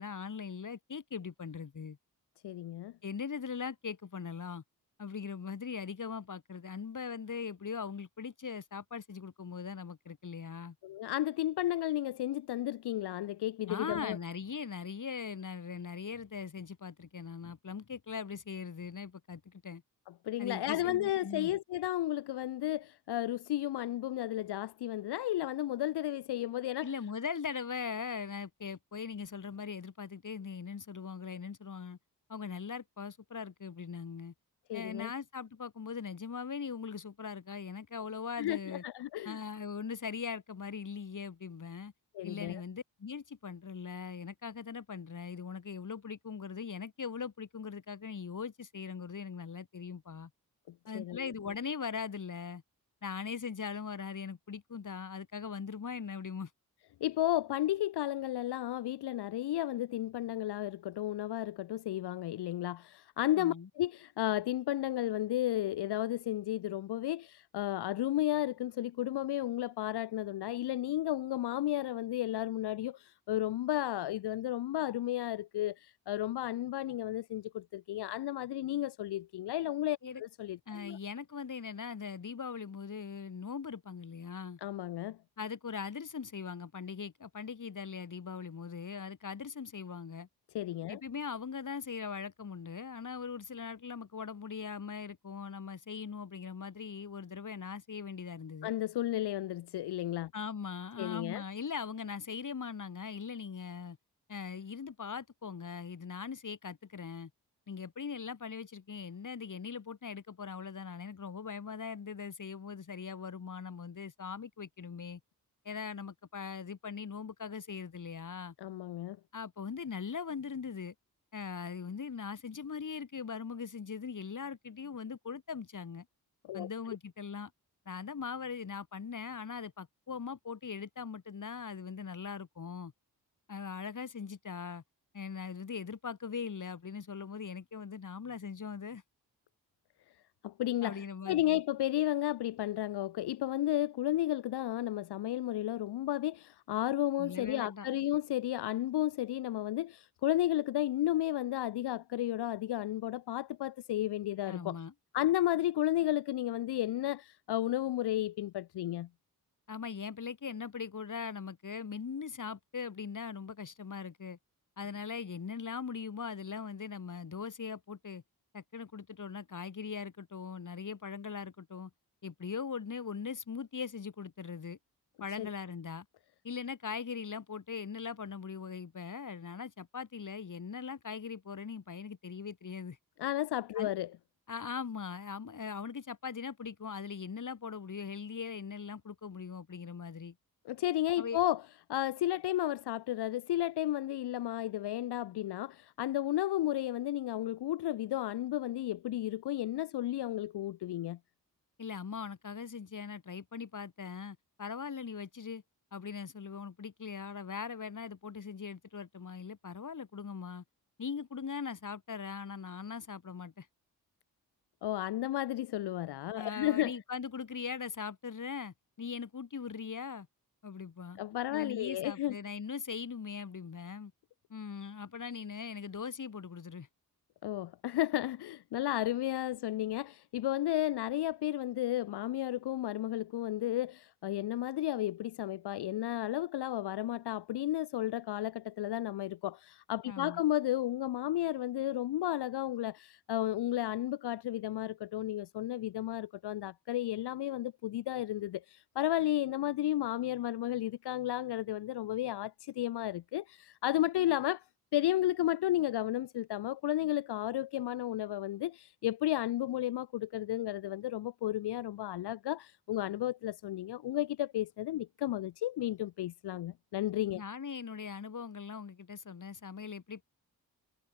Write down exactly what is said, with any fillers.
நான் ஆன்லைன்ல கேக் எப்படி பண்றது? சரிங்க. என்னென்ன இதுலலாம் கேக்கு பண்ணலாம்? அப்படிங்கிற மாதிரி அதிகமா பார்க்குறது. அன்ப வந்து எப்படியோ அவங்களுக்கு பிடிச்ச சாப்பாடு செஞ்சு குடுக்கும்போது தான் நமக்கு இருக்கு இல்லையா? அந்த தின்பண்டங்கள் நீங்க செஞ்சு தந்திருக்கீங்களா? அந்த கேக் ஆ விதவிதமா? நெறைய நெறைய ந நெறைய த செஞ்சு பார்த்துருக்கேன் நான். நான் ப்ளம் கேக்லாம் எப்படி செய்றதுன்னு இப்ப கத்துக்கிட்டேன். அது அப்படிங்களா? எப்படி அது வந்து செய்றது? செய்ய ம். செய்ய தான் உங்களுக்கு வந்து அ ருசியும், அன்பும் அதுல ஜாஸ்தி வந்ததா? இல்ல வந்து முதல் தடவை செய்யும்போது ஏன்னா இல்ல முதல் தடவ நான் கே போய் நீங்க சொல்ற மாரி எதிர்பார்த்துக்கிட்டே இருந்தேன். என்னன்னு சொல்லுவாங்களா? என்னன்னு சொல்லுவாங்க? அவங்க "நல்லாருக்குப்பா, சூப்பரா இருக்கு" அப்படின்னாங்க. அ சரிங்க. நான் சாப்பிட்டு பார்க்கும்போது, "நிஜமாவே நீ உங்களுக்கு சூப்பரா இருக்கா? எனக்கு அவ்வளவா அது அ ஒண்ணும் சரியா இருக்க மாரி இல்லையே" அப்படிம்பேன். "இல்ல சரிங்க. நீ வந்து முயற்சி பண்றல்ல, எனக்காக தானே பண்ற. இது உனக்கு எவ்வளோ பிடிக்குங்கிறது, எனக்கு எவ்வளோ பிடிக்குங்கிறதுக்காக நீ யோசிச்சு செய்றங்கிறது எனக்கு நல்லா தெரியும்பா. அதனால சரிங்க. இது உடனே வராதுல்ல. நானே செஞ்சாலும் வராது. எனக்கு பிடிக்கும் தான். அதுக்காக வந்துருமா என்ன?" அப்படிம்பான். இப்போ பண்டிகை காலங்கள்லலாம் வீட்ல நெறைய வந்து தின்பண்டங்களா இருக்கட்டும், உணவா இருக்கட்டும் செய்வாங்க இல்லைங்களா? அந்த ஆமா. மாதிரி அ தின்பண்டங்கள் வந்து ஏதாவது செஞ்சு இது ரொம்பவே அ அருமையா இருக்குன்னு சொல்லி குடும்பமே உங்கள பாராட்டுனது உண்டா? இல்ல நீங்க உங்க மாமியார வந்து எல்லார் முன்னாடியும் அ ரொம்ப இது வந்து ரொம்ப அருமையா இருக்கு. அ ரொம்ப அன்பா நீங்க வந்து செஞ்சு குடுத்துருக்கீங்க. அந்த மாதிரி நீங்க சொல்லியிருக்கீங்களா? இல்ல உங்கள எனக் யாராவது அ சொல்லியிருக்காங்களா? எனக்கு வந்து என்னன்னா, அந்த தீபாவளிம்போது நோம்பு இருப்பாங்க இல்லையா? ஆமாங்க. அதுக்கு ஒரு அதிரசம் செய்வாங்க. பண்டிகைக்கு பண்டிகை தான் இல்லையா தீபாவளிம்போது, அதுக்கு அதிரசம் செய்வாங்க. சரிங்க. எப்பயுமே அவங்க தான் செய்ற வழக்கம் உண்டு. ஆனா, ஒரு ஒரு சில நாட்கள் நமக்கு உடம்பு முடியாம இருக்கும். நம்ம செய்யணும் அப்படிங்கிற மாதிரி ஒரு தடவ நான் செய்ய வேண்டியதா இருந்தது. அந்த சூழ்நிலை வந்துருச்சு இல்லைங்களா? ஆமா, சரிங்க. ஆமா. இல்ல அவங்க நான் செய்றேம்மான்னாங்க. இல்ல நீங்க அ இருந்து பார்த்துக்கோங்க. இது நானும் செய்ய கத்துக்கிறேன். நீங்க எப்படின்னு எல்லாம் பண்ணி வச்சிருக்கீங்க. என்ன அது எண்ணெயில போட்டு நான் எடுக்க போறேன் அவ்வளோதான். ஆனா எனக்கு ரொம்ப பயமா தான் இருந்தது. அது செய்யும்போது சரியா வருமா? நம்ம வந்து சாமிக்கு வைக்கணுமே! ஏன்னா நமக்கு ப இது பண்ணி நோம்புக்காக செய்றது இல்லையா? ஆமாங்க. அப்போ வந்து நல்லா வந்திருந்தது. அ அது வந்து நான் செஞ்ச மாரியே இருக்கு. மருமக செஞ்சதுன்னு எல்லார்கிட்டயும் வந்து குடுத்து அனுப்பிச்சாங்க. ஓ! வந்தவங்க அப்படி. கிட்டலாம். நான் தான் மாவரை நான் பண்ணேன். ஆனா, அது பக்குவமா போட்டு எடுத்தா மட்டும் தான் அது வந்து நல்லாருக்கும். அ அழகா செஞ்சுட்டா! அ நான் இது வந்து எதிர்பார்க்கவே இல்ல அப்படின்னு சொல்லும்போது, எனக்கே வந்து நாமளா செஞ்சோம் அத? அப்படிங்களா? அப்படிங்கிற சரிங்க. மாதிரி. இப்ப பெரியவங்க அப்படி பண்றாங்க. ஓகே. இப்ப வந்து குழந்தைகளுக்கு தான் நம்ம சமையல் முறையில ரொம்பவே ஆர்வமும் சொல்லவே சரி, வேண்டாம். அக்கறையும் சரி, அன்பும் சரி, நம்ம வந்து குழந்தைகளுக்கு தான் இன்னுமே வந்து அதிக அக்கறையோட, அதிக அன்போட பார்த்து பார்த்து செய்ய வேண்டியதா இருக்கும். ஆமா. அந்த மாதிரி குழந்தைகளுக்கு நீங்க வந்து என்ன அ உணவு முறை பின்பற்றீங்க? ஆமா. என் பிள்ளைக்கு என்ன பிடிக்கும்னா, நமக்கு மென்னு சாப்ட்டு அப்டின்னா ரொம்ப கஷ்டமா இருக்கு. அதனால என்னெல்லாம் முடியுமோ அதெல்லாம் வந்து நம்ம தோசையா போட்டு டக்குனு குடுத்துட்டோம்னா, காய்கறியா இருக்கட்டும், நெறைய பழங்களா இருக்கட்டும், எப்படியோ ஒண்ணு ஒண்ணு ஸ்மூத்தியா செஞ்சு குடுத்துறது. சரி. பழங்களா இருந்தா. இல்லன்னா காய்கறிலாம் போட்டு என்னலாம் பண்ண முடியும்? இப்ப நானா சப்பாத்தில என்னலாம் காய்கறி போடுறேன்னு என் பையனுக்கு தெரியவே தெரியாது. ஆனா சாப்ட்டுருவாரு. ஆ ஆமா. ஆமா. அவனுக்கு சப்பாத்தினா பிடிக்கும். அதில என்னலாம் போட முடியும்? ஹெல்தியா என்னலாம் குடுக்க முடியும்? அப்படிங்கிற மாதிரி. சரிங்க. அவை இப்போ அ சில டைம் அவர் சாப்பிட்டுறாரு. சில டைம் வந்து இல்லம்மா இது வேண்டாம் அப்டின்னா, அந்த உணவு முறைய வந்து நீங்க அவங்களுக்கு ஊட்டுற விதம், அன்பு வந்து எப்படி இருக்கும்? என்ன சொல்லி அவங்களுக்கு ஊட்டுவீங்க? இல்ல அம்மா உனக்காக செஞ்சேன். நான் ட்ரை பண்ணி பார்த்தேன். பரவால்ல நீ வச்சுடு அப்படின்னு நான் சொல்லுவேன். உனக்கு பிடிக்கலையா? நான் வேற வேணா இத போட்டு செஞ்சு எடுத்துட்டு வரட்டுமா? இல்ல பரவால்ல குடுங்கம்மா. நீங்க குடுங்க நான் சாப்பிட்டுர்றேன். ஆனா நான்லாம் சாப்பிட மாட்டேன். ஓ! அந்த மாதிரி சொல்லுவாரா? ஆ நீ உட்காந்து குடுக்குறியா? நான் சாப்பிட்டுர்றேன். நீ எனக்கு ஊட்டி விடுறியா? அப்படிம்பான். இல்ல நீயே பரவாயில்லையே! சாப்பிடு. நான் இன்னும் செய்யணுமே அப்படிம்பேன். ம். அப்பனா நீனு எனக்கு தோசையே போட்டு குடுத்துரு. ஓ! நல்லா அருமையா சொன்னீங்க. இப்ப வந்து நெறைய பேர் வந்து மாமியாருக்கும், மருமகளுக்கும் வந்து அ என்ன மாதிரி அவ எப்படி சமைப்பா? என்ன அளவுக்குலாம் அவ வரமாட்டா? அப்படின்னு சொல்ற காலகட்டத்தில தான் நம்ம இருக்கோம். அப்படி ஆமா. பார்க்கும்போது உங்க மாமியார் வந்து ரொம்ப அழகா உங்கள அ உங்கள அன்பு காட்டுற விதமா இருக்கட்டும், நீங்க சொன்ன விதமா இருக்கட்டும், அந்த அக்கறை எல்லாமே வந்து புதிதா இருந்தது. பரவாயில்லையே! இந்த மாதிரியும் மாமியார், மருமகள் இருக்காங்களாங்கிறது வந்து ரொம்பவே ஆச்சரியமா இருக்கு. அது மட்டும் இல்லாம பெரியவங்களுக்கு மட்டும் நீங்க கவனம் செலுத்தாம, குழந்தைங்களுக்கு ஆரோக்கியமான உணவ வந்து எப்படி அன்பு மூலியமா குடுக்கறதுங்கிறது வந்து ரொம்ப பொறுமையா, ரொம்ப அழகா உங்க அனுபவத்துல சொன்னீங்க. உங்க கிட்ட பேசினது மிக்க மகிழ்ச்சி. மீண்டும் பேசலாங்க. நன்றிங்க. நானே என்னுடைய அனுபவங்கள்லாம் உங்ககிட்ட சொன்னேன். சமையல் எப்படி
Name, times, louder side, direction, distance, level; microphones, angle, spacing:
voice 1, 0.0-2.0 3.0-4.6 5.0-10.8 13.7-19.8 20.4-21.5 26.8-32.0 32.3-34.3 34.7-38.8 39.2-41.9 42.2-50.3 50.9-52.6 53.0-56.5 63.4-63.7 80.0-80.2 80.7-84.6 85.4-90.3 90.9-98.7 100.3-104.0 104.3-107.3 107.7-115.2 115.6-118.5 119.3-120.9 121.3-126.1 126.5-127.5 127.9-132.9 133.5-134.8 135.1-139.0 140.8-141.4 147.2-147.9 154.5-154.9 159.7-164.4 164.8-168.2 168.5-171.9 172.2-174.8 175.2-176.1 176.4-183.0 183.8-183.9 184.5-190.3 191.2-191.4 201.8-205.6 205.9-210.6 211.0-213.7 216.3-220.3 220.6-221.2 221.5-224.1 224.5-226.9 240.1-240.4 267.4-270.2, left 6 dB, 50° left, 2.4 m, -40 dB
voice 2, 2.4-2.9 10.8-14.2 20.2-26.9 34.7-35.1 38.4-39.4 42.1-42.6 50.9-51.3 57.0-81.0 84.6-85.2 90.5-91.0 98.6-100.3 101.0-101.4 118.6-119.2 126.5-126.7 140.4-154.8 155.1-159.1 175.4-175.5 183.2-184.1 190.7-191.6 191.9-201.2 214.8-216.9 221.2-222.4 227.4-254.6 254.9-267.4, left 13 dB, 85° left, 0.6 m, -33 dB
cardioid pair, 80°, 39 cm